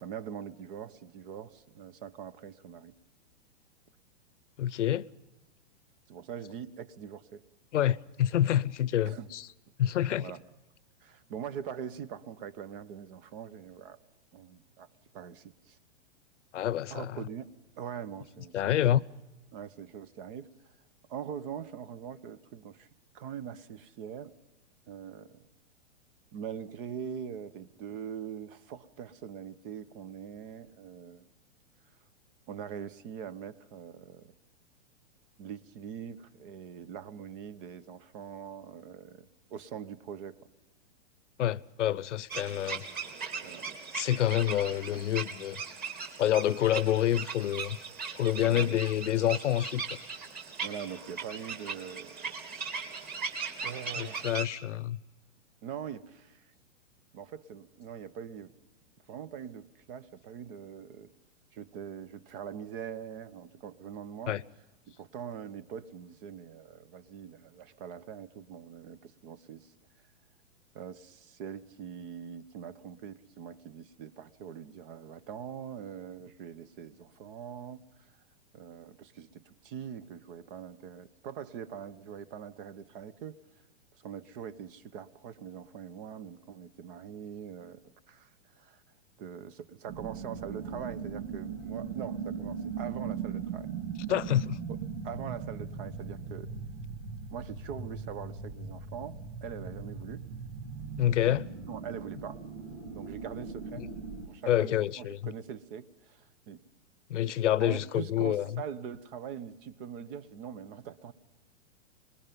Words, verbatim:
Ma mère demande le divorce, il divorce, euh, cinq ans après, il se remarie. Ok. C'est pour ça que je dis ex-divorcé. Ouais. Ok. Voilà. Bon, moi, j'ai pas réussi, par contre, avec la mère de mes enfants. J'ai voilà, ah, pas réussi. Ah, bah ça. Reproduire. Ouais, bon, c'est. Ça arrive, hein. Ouais, c'est des choses qui arrivent. En revanche, en revanche, le truc dont je suis quand même assez fier, euh, malgré euh, les deux fortes personnalités qu'on est, euh, on a réussi à mettre euh, l'équilibre et l'harmonie des enfants euh, au centre du projet, quoi. Ouais, ouais, bah ça c'est quand même, euh, c'est quand même euh, le mieux de, on va dire, de collaborer pour le, pour le bien-être des, des enfants ensuite, quoi. Voilà, donc il n'y a pas eu de... de clash. Euh... Non, il... bon, en fait, non, il n'y a pas eu, vraiment pas eu de clash, il n'y a pas eu de... Je vais, te... je vais te faire la misère, en tout cas venant de moi. Ouais. Et pourtant, euh, mes potes, ils me disaient, mais euh, vas-y, lâche pas l'affaire et tout. Bon, euh, parce que bon, c'est... Euh, c'est elle qui, qui m'a trompé, et puis c'est moi qui ai décidé de partir au lieu de dire euh, attends, euh, je lui ai laissé les enfants, euh, parce qu'ils étaient tout petits et que je voyais pas l'intérêt. Pas parce que je ne voyais pas l'intérêt d'être avec eux, parce qu'on a toujours été super proches, mes enfants et moi, même quand on était mariés. Euh, de, ça, ça a commencé en salle de travail, c'est-à-dire que moi, non, ça a commencé avant la salle de travail. Avant la salle de travail, c'est-à-dire que moi j'ai toujours voulu savoir le sexe des enfants, elle, elle n'a jamais voulu. Ok. Non, elle ne voulait pas. Donc j'ai gardé le secret. Ouais, ok, ouais, tu... Je connaissais le sexe. Et... Mais tu gardais jusqu'au bout. En euh... salle de travail, elle me dit, tu peux me le dire? Je dis non, mais non, attends.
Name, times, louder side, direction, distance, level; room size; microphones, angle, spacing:
voice 1, 0.0-2.9 6.1-7.4 9.0-9.3 10.2-10.4 11.0-14.0 14.3-14.9 15.1-15.8 16.9-17.5 17.8-18.8 19.5-20.5 21.1-22.9 23.1-24.3 24.9-25.4 26.3-31.2 32.5-34.3 35.4-40.4 43.4-43.7 44.9-45.1 48.4-48.8 50.6-52.2 53.6-54.3 55.6-56.5 57.1-58.5 59.1-61.1 61.5-64.4 65.0-69.7 70.7-78.1 78.5-83.4 84.0-87.8 88.1-88.8 89.2-93.7 94.1-94.2 94.7-94.8 95.0-96.5 97.3-100.2 101.7-102.4 102.9-103.9 104.2-106.6 107.2-107.3 107.6-111.1, right 8 dB, 45° right, 1.3 m, -43 dB
voice 2, 4.6-5.1 7.7-9.5 9.8-10.3 16.5-17.2 18.5-19.0 41.4-42.8 43.9-45.7 46.2-47.8 48.2-49.8 54.0-55.0 64.3-64.4 94.1-94.6 101.0-101.5 103.8-103.9 104.5-105.2 107.1-108.6, left 11 dB, 75° left, 0.8 m, -27 dB
sound 1, 42.3-54.4, right 5 dB, 25° right, 3.2 m, -39 dB
sound 2, 89.9-104.3, right 6 dB, 85° right, 3.0 m, -39 dB
25.0 x 21.0 x 5.4 m
hypercardioid pair, 125°, 36 cm